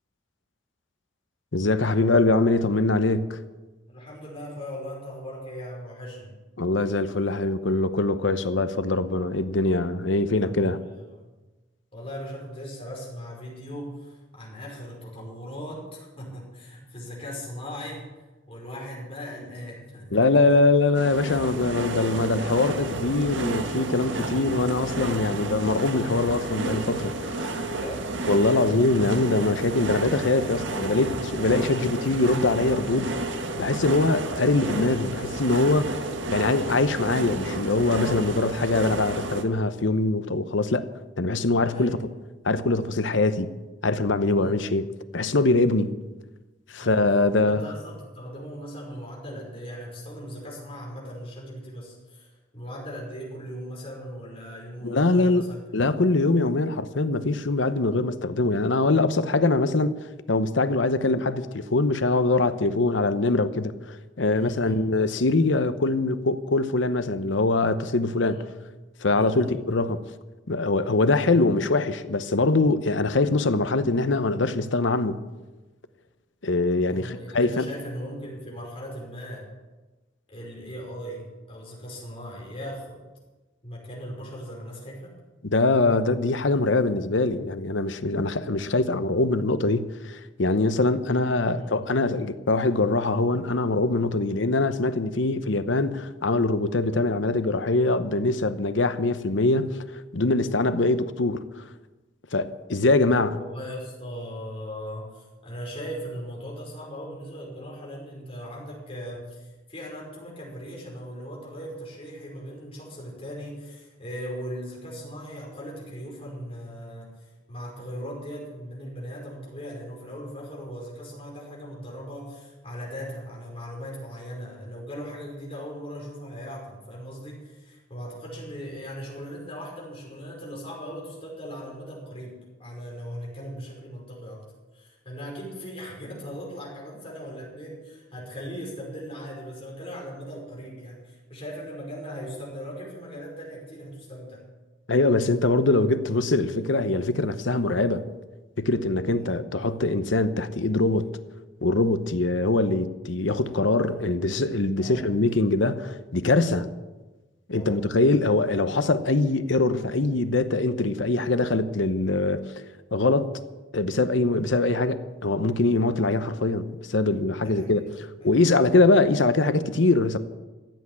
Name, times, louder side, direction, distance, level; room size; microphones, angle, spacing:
voice 1, 1.5-3.4 6.6-10.8 20.1-27.7 28.3-33.3 33.6-36.0 36.3-40.9 41.2-42.1 42.4-43.5 43.8-44.9 45.1-46.0 46.7-47.7 54.8-55.4 55.7-59.9 60.3-68.4 69.0-70.0 70.5-75.2 76.4-77.7 85.4-101.7 102.3-103.4 144.9-148.0 148.6-151.1 151.6-156.7 157.5-162.5 162.9-163.4 163.7-170.2, left 2 dB, 70° left, 0.8 m, -23 dB
voice 2, 3.9-6.3 10.4-11.3 11.9-20.3 27.6-28.1 41.7-41.9 44.4-44.7 46.8-47.0 47.4-55.6 64.3-64.9 68.3-68.5 69.1-69.6 76.9-79.5 80.3-83.0 83.6-85.1 91.5-91.9 103.4-134.4 134.7-144.4 149.0-149.3 154.8-155.1 157.6-157.8 164.2-164.5 167.4-167.8 168.2-168.3, equal, 30° left, 5.4 m, -39 dB
dishwasher harmonics, 20.9-39.4, right 2 dB, 70° right, 1.5 m, -31 dB
14.5 x 8.5 x 8.7 m
head